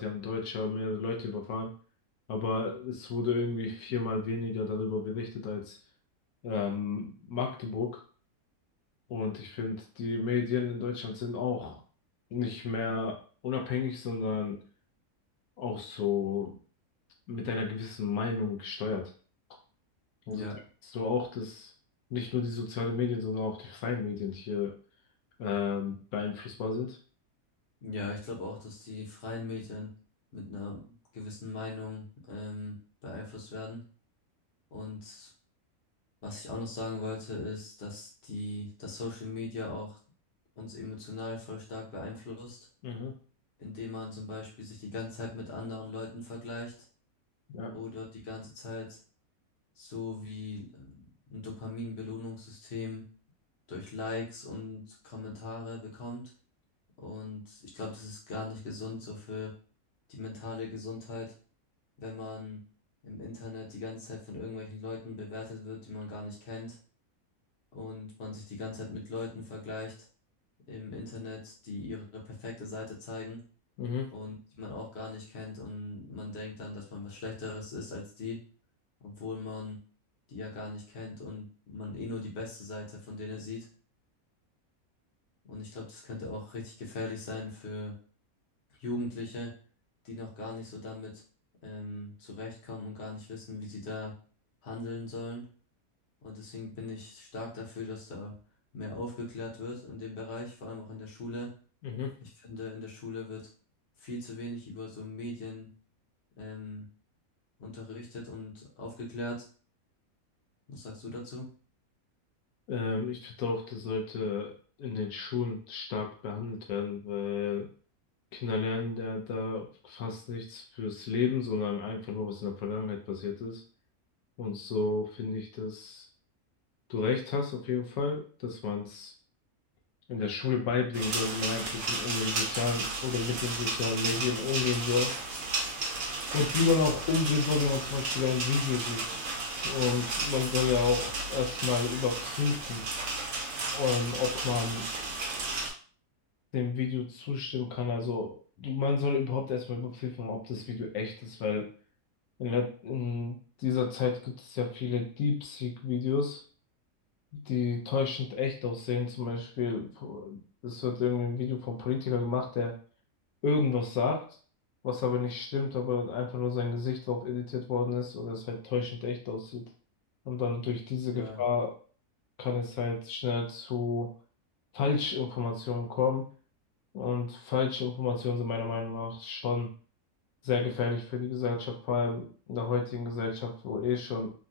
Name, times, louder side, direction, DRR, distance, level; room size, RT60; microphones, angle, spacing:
voice 1, 0.0-1.7 2.3-5.8 6.4-8.0 9.1-11.8 12.3-13.2 13.4-14.6 15.6-16.6 17.3-19.1 20.3-20.5 20.9-21.7 22.1-24.7 25.4-27.0 42.8-43.1 47.5-47.7 73.8-74.1 101.8-102.1 112.7-114.5 114.8-117.7 118.3-123.6 124.4-126.1 126.9-129.1 130.1-135.1 136.3-139.2 139.6-142.8 143.7-144.8 146.5-151.7 152.4-156.4 157.3-162.7 163.4-164.3 164.8-169.6 170.3-171.7 172.4-174.1 174.7-176.2 176.9-179.7 180.4-184.3, left 5 dB, 85° left, 1 dB, 1.1 m, -31 dB
voice 2, 20.3-20.6 27.8-29.9 30.3-33.8 34.7-35.3 36.2-40.0 40.6-42.6 43.6-46.7 47.7-49.0 49.8-53.1 53.7-56.3 57.0-59.5 60.1-61.3 62.0-62.6 63.0-66.8 67.7-69.9 70.7-73.4 74.1-78.4 79.0-79.8 80.3-83.7 85.4-88.0 88.8-89.5 90.0-91.2 91.6-94.1 94.6-95.5 96.2-98.3 98.7-101.5 102.2-103.5 104.0-105.7 106.4-106.8 107.6-109.4 110.7-111.5 171.1-171.4, left 3 dB, 50° left, -2 dB, 1.1 m, -40 dB
sound 1, 130.9-145.7, right 2 dB, 65° right, 1.1 m, -34 dB
3.5 x 2.2 x 2.6 m, 0.41 s
omnidirectional pair, 1.5 m